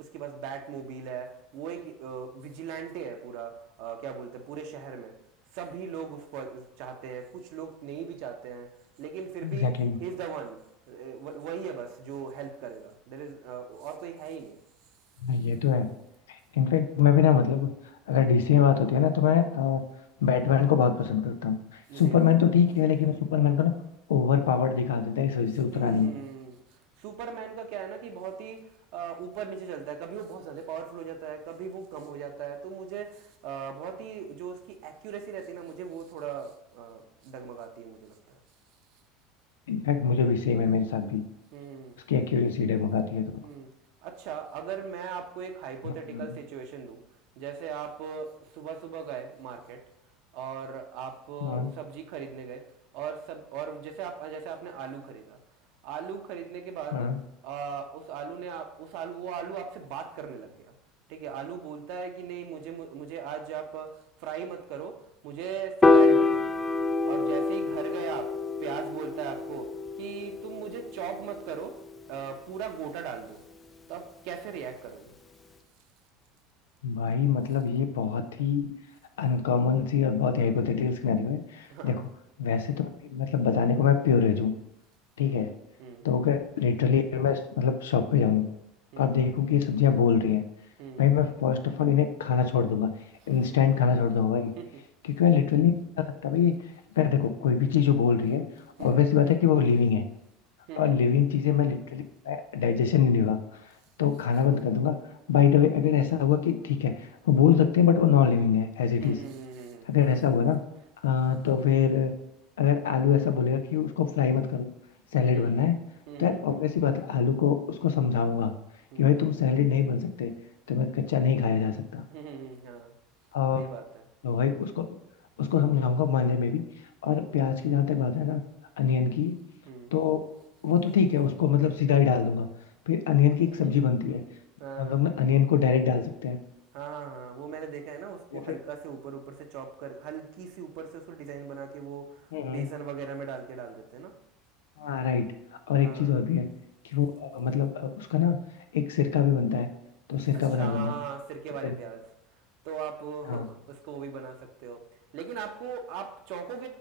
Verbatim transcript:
उसके पास bat mobile है, वो एक विजिलेंटे है पूरा, आ, क्या बोलते हैं, पूरे शहर में सभी लोग उसको चाहते हैं, कुछ लोग नहीं भी चाहते हैं, लेकिन फिर भी ही इज द वन, वही है बस जो हेल्प करेगा, देयर इज और कोई है ही नहीं। ये तो है। इनफैक्ट मैं भी ना, मतलब अगर डीसी में बात होती है ना, तो मैं बैटमैन को बहुत पसंद करता हूँ। सुपरमैन तो ठीक है, लेकिन सुपरमैन को ना ओवर पावर्ड दिखा देता है, इस वजह से उतना नहीं है। सुपरमैन का क्या है ना कि बहुत ही ऊपर नीचे चलता है, कभी वो बहुत ज़्यादा पावरफुल हो जाता है, कभी वो कम हो जाता है, तो मुझे आ, बहुत ही जो उसकी एक्यूरेसी रहती है ना, मुझे वो थोड़ा डगमगाती है, मुझे लगता है। इनफैक्ट मुझे भी सेम है, मेरे साथ भी उसकी एक्यूरेसी डगमगाती है। तो अच्छा, अगर मैं आपको एक हाइपोथेटिकल सिचुएशन दूं, जैसे आप सुबह सुबह गए मार्केट और आप सब्जी खरीदने गए, और सब और जैसे आप जैसे आपने आलू खरीदा, आलू खरीदने के बाद आ, उस आलू ने आप उस आलू वो आलू आपसे बात करने लग गया, ठीक है, आलू बोलता है कि नहीं मुझे मुझे आज आप फ्राई मत करो, मुझे सैलेड दो। और जैसे ही घर गए आप, प्याज बोलता है आपको कि तुम मुझे चॉप मत करो, आ, पूरा गोटा डाल दो, तो आप कैसे रिएक्ट करोगे? भाई मतलब ये बहुत ही अनकॉमन सी और बहुत ही हाइपोथेटिकल सिनेरियो है। हाँ। देखो वैसे तो मतलब बताने को मैं प्योर वेज हूँ, ठीक है, तो अगर लिटरली मैं मतलब शॉप पे जाऊँ और देखूँ कि ये सब्जियाँ बोल रही हैं, भाई मैं फर्स्ट ऑफ ऑल इन्हें खाना छोड़ दूंगा, इंस्टेंट खाना छोड़ दूंगा भाई, क्योंकि मैं लिटरली पता लगता भाई अगर देखो कोई भी चीज़ जो बोल रही है, ऑब्वियस बात है कि वो लिविंग है, और लिविंग चीज़ें मैं लिटरली डाइजेशन नहीं होगा, तो खाना बंद कर दूंगा। बाय द वे अगर ऐसा हुआ कि ठीक है वो बोल सकते हैं बट वो नॉन लिविंग है एज इट इज़, अगर ऐसा हुआ ना आ, तो फिर अगर आलू ऐसा बोलेगा कि उसको फ्राई मत करो, सैलेड बनना है, तो यार ऑब्वियस ही बात है आलू को उसको समझाऊंगा कि भाई तुम सैलेड नहीं बन सकते, तुम्हें कच्चा नहीं खाया जा सकता, और तो भाई उसको उसको समझाऊंगा मानने में भी। और प्याज की जहाँ तक बात है ना, अनियन की, तो वो तो ठीक है, उसको मतलब सीधा ही डाल दूंगा। फिर अनियन की एक सब्जी बनती है, हम लोग ना अनियन को डायरेक्ट डाल सकते हैं। हाँ हाँ, वो मैंने देखा है ना, उसको हल्का से ऊपर ऊपर से चॉप कर, हल्की सी ऊपर से उसको डिजाइन बना के वो बेसन वगैरह में डाल के डाल देते हैं ना। हाँ राइट। और एक चीज़ और भी है कि वो अ, मतलब अ, उसका ना एक सिरका भी बनता है, तो सिरका अच्छा, बना लेंगे। हाँ सिरके वाले प्याज, तो आप हाँ हाँ उसको भी बना सकते हो, लेकिन आपको आप चौंकोगे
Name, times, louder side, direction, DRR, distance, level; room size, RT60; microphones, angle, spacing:
voice 1, 0.0-5.1 5.5-8.7 9.0-9.7 10.0-10.6 10.9-14.6 21.9-22.6 25.7-28.6 28.9-38.4 41.5-42.0 43.4-43.7 44.0-47.0 47.4-49.8 50.3-52.7 52.9-55.4 55.8-57.1 57.4-60.7 61.1-65.0 65.2-66.6 67.1-68.3 68.6-69.7 70.0-71.7 72.1-73.4 73.9-75.1 81.7-82.0 85.2-85.4 85.8-86.1 88.9-89.1 90.8-91.0 94.6-94.7 98.8-99.0 100.7-101.1 109.0-109.9 115.1-115.6 116.1-116.5 118.9-119.1 122.1-122.9 123.5-124.0 127.2-127.4 128.8-129.1 129.7-129.9 133.6-133.7 134.6-135.1 136.7-144.1 145.8-146.2 150.3-152.1 152.6-154.8 155.1-156.7, right 7 dB, 70° right, 5 dB, 0.9 m, -39 dB
voice 2, 9.4-10.0 15.2-15.9 16.3-17.7 18.1-19.8 20.2-23.7 24.1-26.1 39.7-41.2 42.1-43.4 45.8-46.2 51.4-51.7 56.9-57.2 76.8-78.7 79.2-82.0 82.4-84.5 85.2-85.5 86.0-88.5 89.0-90.4 91.0-92.9 93.3-94.5 95.0-95.7 96.0-96.5 97.0-98.4 98.8-100.1 100.8-103.4 104.0-105.0 105.3-109.2 109.9-110.6 111.0-112.1 112.6-114.7 115.1-115.8 116.2-118.5 119.0-120.3 120.7-122.0 123.3-123.6 124.2-124.9 125.4-126.6 127.0-128.4 128.8-129.4 129.9-130.2 130.6-132.5 132.9-134.2 134.8-136.4 138.3-138.6 142.3-142.7 144.8-145.3 145.7-146.5 146.8-148.4 148.7-149.7 150.1-150.9 151.6-151.7 153.3-153.5, left 7 dB, 90° left, 9 dB, 0.5 m, -24 dB
Piano, 65.8-72.1, left 3 dB, 20° left, 0.4 m, -26 dB
6.9 x 2.6 x 5.3 m, 0.87 s
hypercardioid pair, 90°, 0 cm